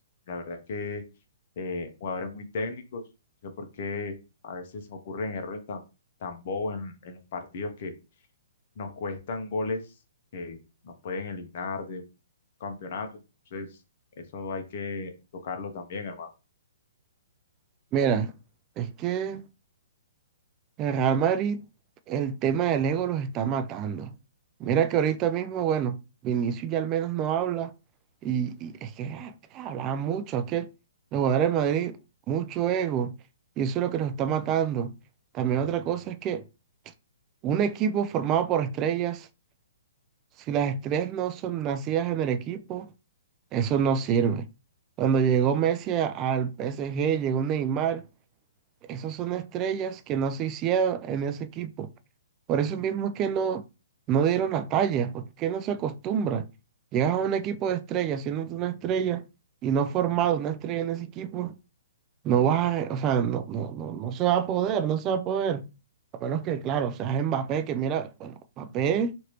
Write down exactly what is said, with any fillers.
La verdad que eh, jugadores muy técnicos, no sé por qué a veces ocurren errores tan, tan bobos en, en los partidos que nos cuestan goles que nos pueden eliminar de campeonato. Entonces, eso hay que tocarlo también, hermano. Mira, es que el Real Madrid, el tema del ego los está matando. Mira que ahorita mismo, bueno, Vinicius ya al menos no habla. Y, y es que antes hablaba mucho, es que los jugadores de Madrid, mucho ego. Y eso es lo que nos está matando. También otra cosa es que un equipo formado por estrellas, si las estrellas no son nacidas en el equipo, eso no sirve. Cuando llegó Messi a- al P S G, llegó Neymar, esos son estrellas que no se hicieron en ese equipo. Por eso mismo es que no, no dieron la talla, porque es que no se acostumbran. Llegas a un equipo de estrellas, siendo tú una estrella y no formado una estrella en ese equipo, no vas a, o sea, no, no, no, no se va a poder, no se va a poder. A menos que, claro, o sea, Mbappé, que mira, bueno, Mbappé.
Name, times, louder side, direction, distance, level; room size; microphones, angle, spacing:
voice 1, 0.3-1.0 1.6-3.0 3.4-4.2 4.4-5.8 6.2-7.9 8.8-9.9 10.3-10.6 10.8-12.0 12.6-13.1 13.5-13.8 14.2-15.1 15.4-16.3, left 3 dB, 50° left, 0.7 m, -34 dB
voice 2, 17.9-18.3 18.8-19.4 20.8-21.6 22.1-24.1 24.6-26.0 26.2-27.7 28.2-30.7 31.1-32.0 32.3-33.1 33.6-34.9 35.3-36.4 37.4-39.3 40.5-42.9 43.5-44.5 45.0-48.0 48.9-51.9 52.5-53.6 54.1-56.5 56.9-59.2 59.6-61.5 62.2-65.7 66.1-69.1, right 8 dB, 25° right, 0.3 m, -27 dB
3.1 x 2.6 x 2.9 m
hypercardioid pair, 150°, 0 cm